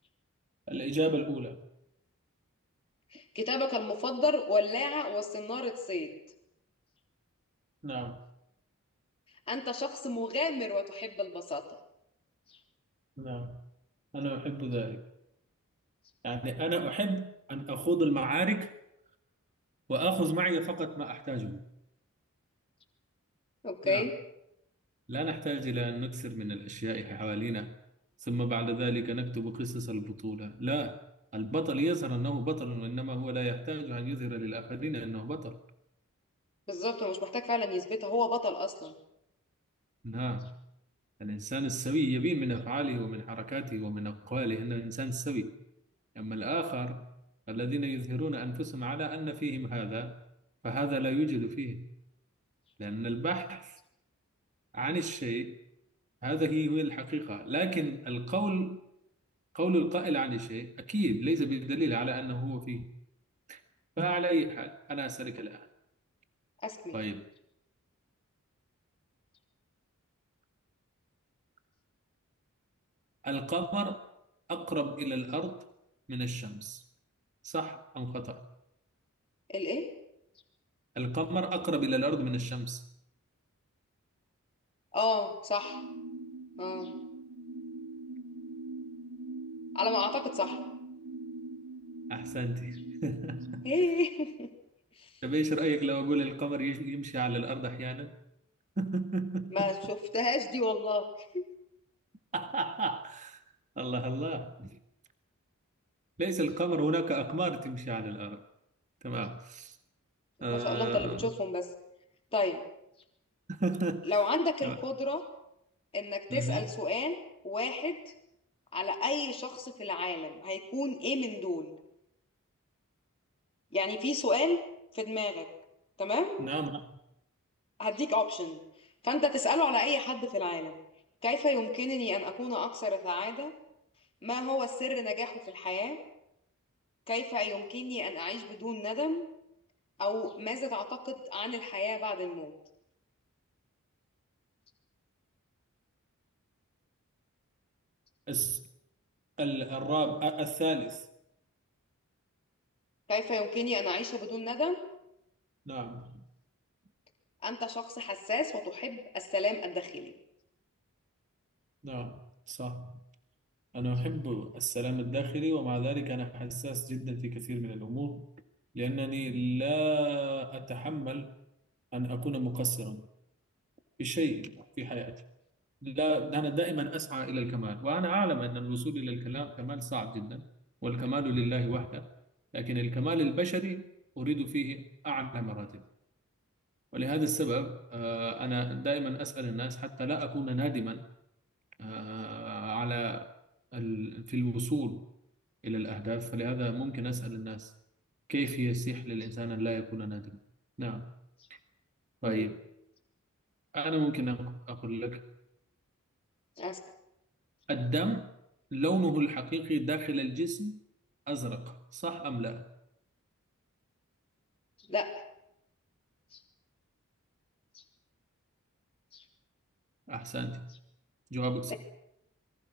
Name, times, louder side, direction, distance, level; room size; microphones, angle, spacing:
voice 1, 0.7-1.6 7.8-8.2 13.2-13.6 14.1-15.0 16.2-18.7 19.9-21.6 23.8-24.1 25.1-27.7 28.2-31.0 31.3-35.6 40.0-40.5 41.2-45.5 46.2-47.1 47.5-50.2 50.6-51.9 52.8-53.7 54.7-55.5 56.2-58.8 59.5-62.9 63.5-63.6 64.0-65.7 66.9-67.2 73.2-74.0 74.5-75.6 76.1-76.8 77.4-78.4 81.0-82.8 92.1-93.7 95.2-98.1 98.8-99.7 102.3-103.4 103.8-104.7 106.2-108.4 109.0-109.7 110.4-111.3 113.6-114.0 114.6-114.8 116.3-116.6 126.4-126.9 148.3-148.6 149.4-151.0 155.7-156.2 161.8-162.2 162.5-162.9 163.7-168.2 168.7-171.3 171.9-173.0 174.0-175.2 175.8-180.4 180.8-182.1 182.5-183.9 184.2-185.8 186.9-191.0 191.8-193.3 193.7-195.0 195.6-197.7 198.3-200.4 200.8-201.1 202.2-202.5 203.7-205.2 207.7-208.3 208.7-210.8 211.3-212.7 220.1-220.7 221.3-221.7, right 1 dB, 35° right, 1.8 m, -32 dB
voice 2, 3.1-6.1 9.5-11.6 23.6-24.1 36.7-38.9 66.6-67.0 79.5-79.9 84.9-85.8 86.6-86.9 89.7-90.6 93.6-94.5 99.5-101.4 110.5-111.6 112.3-112.6 114.1-115.2 115.9-117.2 117.4-118.0 118.7-121.7 123.7-124.6 124.9-125.5 126.0-126.4 127.8-128.6 129.0-130.8 131.2-133.5 134.2-136.0 137.1-139.2 140.0-142.5 153.1-154.8 157.4-160.1 202.2-202.5 206.6-206.8 214.9-215.1 219.1-219.2 221.7-221.8, left 2 dB, 25° left, 3.6 m, -31 dB
sound 1, 85.6-93.9, right 3 dB, 70° right, 1.1 m, -42 dB
27.5 x 23.5 x 6.4 m
head